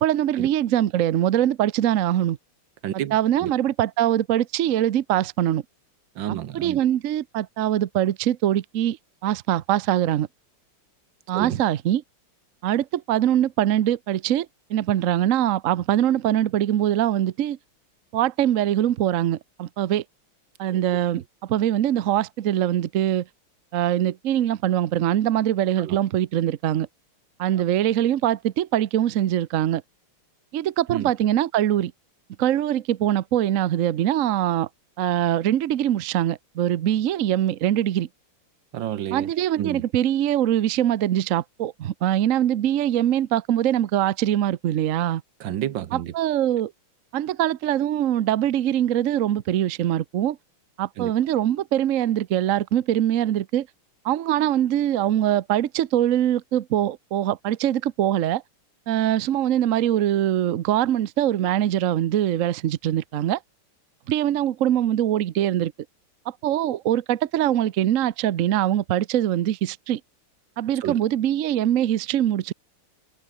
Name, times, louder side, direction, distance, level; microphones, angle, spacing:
voice 1, 0.0-2.4 3.1-5.6 6.5-9.0 9.2-10.3 11.3-12.0 12.6-17.6 18.1-20.0 20.6-23.2 23.7-26.9 27.4-29.8 30.5-31.9 32.4-34.7 35.0-38.1 39.1-45.2 45.9-46.7 47.1-50.4 50.8-53.7 54.0-58.4 58.9-63.4 64.1-65.7 66.3-70.0 70.6-72.5, right 11 dB, 80° right, 0.7 m, -23 dB
voice 2, 2.8-3.5 6.2-6.8 11.3-11.6 20.7-20.8 25.8-26.0 30.9-31.1 38.7-39.3 39.6-39.8 45.4-46.1 51.0-51.1 70.8-71.0, right 11 dB, 65° right, 1.6 m, -30 dB
omnidirectional pair, 2.4 m